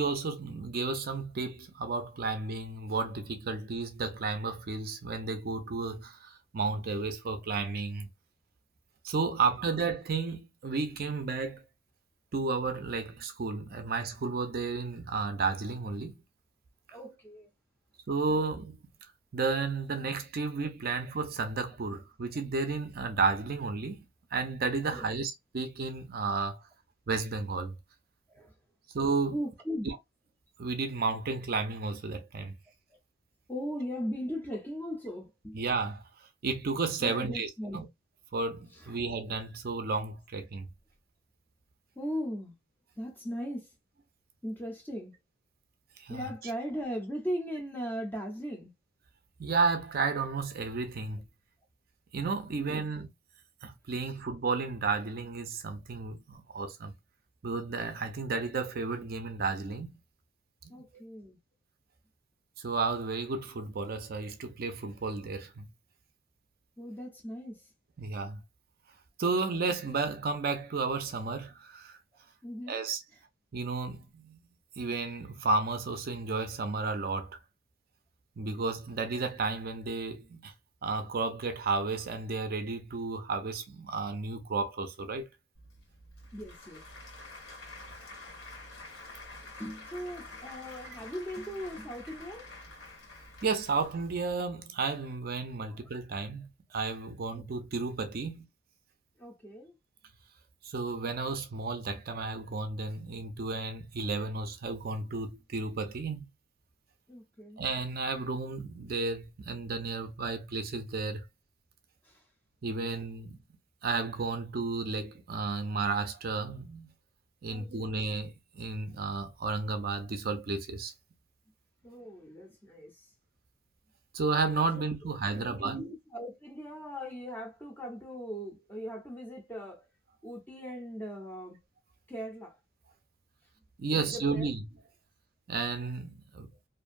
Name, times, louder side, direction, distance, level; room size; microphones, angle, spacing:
voice 1, 0.0-8.1 9.0-11.6 12.3-16.1 18.1-18.8 19.3-24.0 24.3-26.6 27.1-27.7 28.9-29.4 29.8-30.0 30.6-32.5 35.5-37.9 38.3-40.7 46.0-46.3 49.4-51.2 52.1-53.1 53.6-56.9 57.4-59.9 60.6-60.7 62.6-65.7 68.0-68.4 69.2-72.0 72.7-73.0 73.5-74.4 74.8-77.4 78.4-80.5 80.8-85.3 93.4-98.5 100.6-106.3 107.6-111.2 112.6-113.4 113.8-116.9 117.4-120.9 124.1-125.8 133.8-134.6 135.5-136.5, right 4 dB, 45° right, 0.4 m, -32 dB
voice 2, 16.9-17.5 24.8-25.2 28.3-28.5 29.3-29.9 32.9-33.0 33.5-35.6 37.0-37.8 38.7-39.0 42.0-42.5 43.0-43.7 44.4-45.1 46.1-48.7 52.5-52.9 60.7-61.4 66.8-67.7 72.4-72.8 86.3-86.8 89.5-92.5 95.7-95.8 97.3-97.5 99.2-99.8 107.1-107.6 112.0-112.3 117.5-118.0 121.8-123.1 124.7-124.8 125.3-129.9 130.2-131.6 132.1-132.6 133.9-134.5, equal, 10° left, 0.6 m, -39 dB
Applause / Crowd, 85.6-94.3, left 2 dB, 65° left, 1.6 m, -48 dB
2.5 x 2.3 x 2.4 m
head